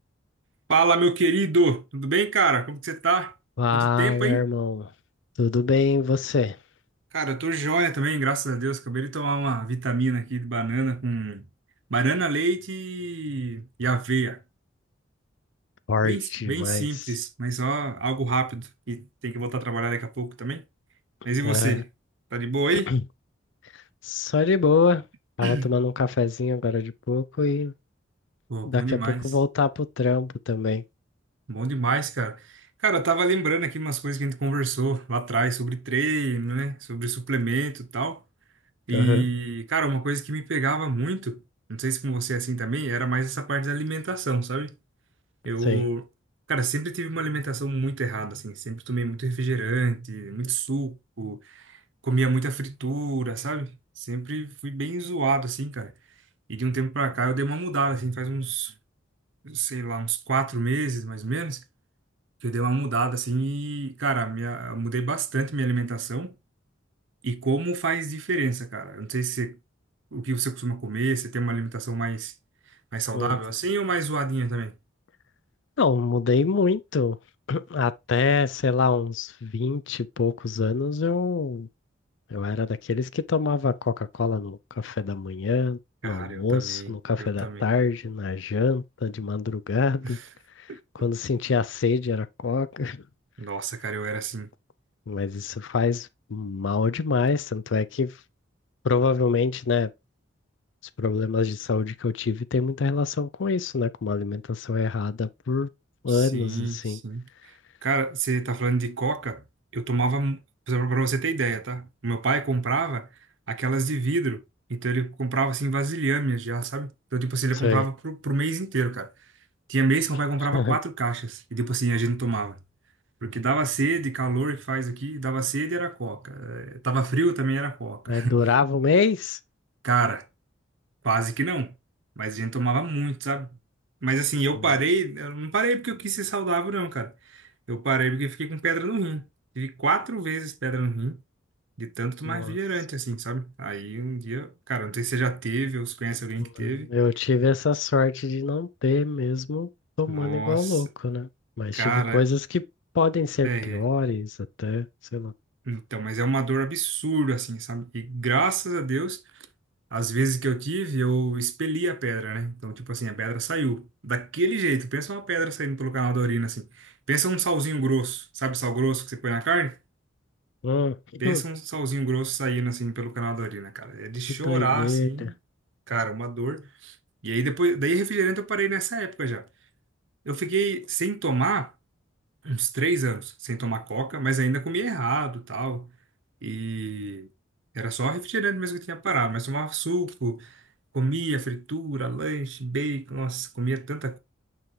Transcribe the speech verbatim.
Fala, meu querido, tudo bem, cara? Como que você tá? Quanto tempo, Fala, hein? irmão. Tudo bem, e você? Cara, eu tô joia também, graças a Deus. Acabei de tomar uma vitamina aqui de banana com banana, leite e, e aveia. Bem, Forte bem demais. simples, mas só algo rápido. E tem que voltar a trabalhar daqui a pouco também. Mas e É, você? Tá de boa aí? só de boa. Tava tomando um cafezinho agora de pouco e Pô, bom daqui a pouco demais. voltar pro trampo também. Bom demais, cara. Cara, eu tava lembrando aqui umas coisas que a gente conversou lá atrás sobre treino, né? Sobre suplemento e tal. Aham. E, cara, uma coisa que me pegava muito, não sei se com você é assim também, era mais essa parte da alimentação, sabe? Sei. Eu, cara, sempre tive uma alimentação muito errada, assim, sempre tomei muito refrigerante, muito suco, comia muita fritura, sabe? Sempre fui bem zoado, assim, cara. E de um tempo pra cá eu dei uma mudada, assim, faz uns, sei lá, uns quatro meses, mais ou menos, que eu dei uma mudada, assim, e, cara, minha, eu mudei bastante minha alimentação. E como faz diferença, cara? Eu não sei se você- o que você costuma comer, você tem uma alimentação mais, mais Hum. saudável assim ou mais zoadinha também? Não, mudei muito. Até, sei lá, uns vinte e poucos anos eu, eu era daqueles que tomava Coca-Cola no café da manhã, no Cara, eu almoço, no também, café eu da também. tarde, na janta, de madrugada. Quando sentia sede era Coca. Nossa, cara, eu era assim. Mas isso faz mal demais, tanto é que provavelmente, né, os problemas de saúde que eu tive tem muita relação com isso, né, com uma alimentação errada por anos, Sim, assim. sim. Cara, você tá falando de Coca, eu tomava, pra pra você ter ideia, tá? O meu pai comprava aquelas de vidro, então ele comprava assim vasilhames já, sabe? Então, tipo assim, ele Sei. comprava pro, pro mês inteiro, cara. Tinha mês que meu pai comprava quatro caixas, e tipo assim, a gente tomava. Porque dava sede, calor que faz aqui, dava sede era Coca. Eh, Tava frio também era Coca. Mas durava um mês? Cara, quase que não. Mas a gente tomava muito, sabe? Mas assim, eu Hum. parei, eu não parei porque eu quis ser saudável, não, cara. Eu parei porque eu fiquei com pedra no rim. Tive quatro vezes pedra no rim, de tanto tomar Nossa. refrigerante, assim, sabe? Aí um dia, cara, não sei se você já teve ou se conhece alguém que teve. Eu tive essa sorte de não ter mesmo tomando igual Nossa, louco, né? Mas tive cara, coisas que podem ser é. piores, até, sei lá. Então, mas é uma dor absurda, assim, sabe? E graças a Deus. Às vezes que eu tive, eu expeli a pedra, né? Então, tipo assim, a pedra saiu. Daquele jeito. Pensa uma pedra saindo pelo canal da urina, assim. Pensa um salzinho grosso. Sabe sal grosso que você põe na carne? Hum, Pensa um salzinho grosso saindo, assim, pelo canal da urina, cara. É de que chorar, assim. doideira. Cara, uma dor. E aí, depois... Daí, refrigerante eu parei nessa época já. Eu fiquei sem tomar uns três anos. Sem tomar coca, mas ainda comia errado, tal. E... Era só refrigerante mesmo que eu tinha parado. Mas tomava suco. Comia fritura, lanche, bacon, nossa, comia tanta.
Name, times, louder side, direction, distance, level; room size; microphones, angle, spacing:
voice 1, 0.7-3.3 3.7-4.4 7.1-11.4 11.9-14.4 16.0-20.6 21.2-21.9 22.3-22.9 25.4-25.7 28.5-29.3 31.5-32.4 32.8-38.2 38.9-41.4 41.7-44.7 45.4-46.0 46.5-51.6 52.0-55.9 56.5-58.7 59.4-61.6 62.4-66.3 67.2-69.6 70.1-72.3 72.9-74.8 86.0-87.7 90.0-90.2 90.7-90.8 93.4-94.5 106.1-107.3 107.8-109.4 109.7-110.4 110.7-113.1 113.5-114.4 114.7-119.1 119.7-122.6 123.2-128.3 129.8-130.2 131.0-131.7 132.2-133.5 134.0-139.2 139.6-141.2 141.8-146.9 150.1-150.8 151.7-152.2 153.4-153.8 155.7-159.2 159.9-169.8 171.2-175.3 175.9-176.9 177.2-179.4 180.3-181.7 182.4-185.9 186.4-187.3 187.7-190.5 190.9-194.2, right 3 dB, 70° right, 0.8 m, -27 dB
voice 2, 3.6-4.8 5.4-6.6 15.9-17.1 21.4-21.8 22.9-23.0 24.0-25.0 25.4-27.7 28.6-30.8 38.9-39.3 45.6-45.8 73.1-73.4 75.8-77.2 77.5-81.7 82.3-90.2 90.9-93.0 95.1-98.1 98.8-99.9 101.0-105.7 106.0-107.0 117.6-117.8 120.5-120.8 128.1-129.4 134.6-134.7 142.2-142.6 146.4-149.7 150.0-151.3 151.6-152.6 152.9-154.9 155.1-155.3 170.6-171.4 174.3-175.3, left 4 dB, 70° left, 0.5 m, -25 dB
6.8 x 5.9 x 3.2 m
head